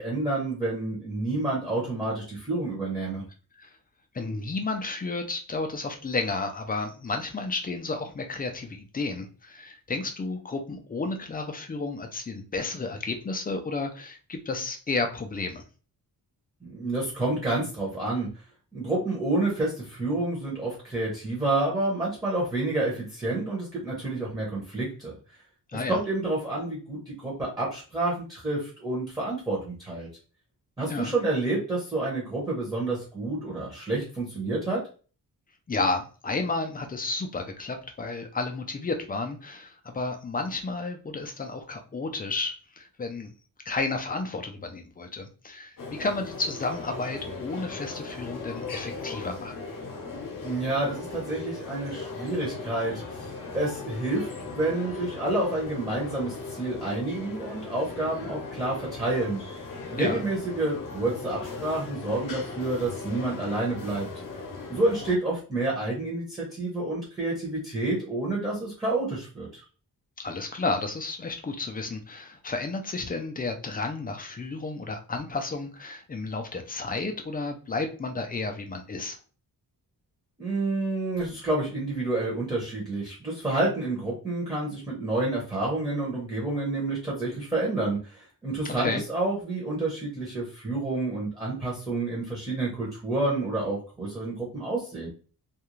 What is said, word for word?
ändern, wenn niemand automatisch die Führung übernähme? Wenn niemand führt, dauert es oft länger, aber manchmal entstehen so auch mehr kreative Ideen. Denkst du, Gruppen ohne klare Führung erzielen bessere Ergebnisse oder gibt das eher Probleme? Das kommt ganz drauf an. Gruppen ohne feste Führung sind oft kreativer, aber manchmal auch weniger effizient und es gibt natürlich auch mehr Konflikte. Ah Es kommt ja, eben darauf an, wie gut die Gruppe Absprachen trifft und Verantwortung teilt. Hast du ja. schon erlebt, dass so eine Gruppe besonders gut oder schlecht funktioniert hat? Ja, einmal hat es super geklappt, weil alle motiviert waren, aber manchmal wurde es dann auch chaotisch, wenn keiner Verantwortung übernehmen wollte. Wie kann man die Zusammenarbeit ohne feste Führung denn effektiver machen? Ja, das ist tatsächlich eine Schwierigkeit. Es hilft, wenn sich alle auf ein gemeinsames Ziel einigen und Aufgaben auch klar verteilen. Ja. Regelmäßige, kurze Absprachen sorgen dafür, dass niemand alleine bleibt. So entsteht oft mehr Eigeninitiative und Kreativität, ohne dass es chaotisch wird. Alles klar, das ist echt gut zu wissen. Verändert sich denn der Drang nach Führung oder Anpassung im Lauf der Zeit oder bleibt man da eher, wie man ist? Hm, es ist, glaube ich, individuell unterschiedlich. Das Verhalten in Gruppen kann sich mit neuen Erfahrungen und Umgebungen nämlich tatsächlich verändern. Interessant Okay, ist auch, wie unterschiedliche Führung und Anpassungen in verschiedenen Kulturen oder auch größeren Gruppen aussehen.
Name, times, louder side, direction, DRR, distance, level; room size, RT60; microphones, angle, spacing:
voice 1, 0.0-3.2 16.6-18.3 18.7-25.2 25.9-30.1 30.8-34.8 50.4-59.4 59.9-64.1 64.7-69.6 80.4-95.1, right 2 dB, 10° right, -5 dB, 0.8 m, -29 dB
voice 2, 4.1-15.6 25.7-26.0 30.9-31.1 35.7-43.3 43.7-49.6 60.0-60.2 70.2-79.2 88.8-89.0, left 3 dB, 25° left, 5 dB, 0.4 m, -32 dB
sound 1, 45.8-65.2, left 4 dB, 55° left, 0.8 m, -38 dB
2.4 x 2.2 x 3.0 m, 0.37 s
wide cardioid pair, 145°, 39 cm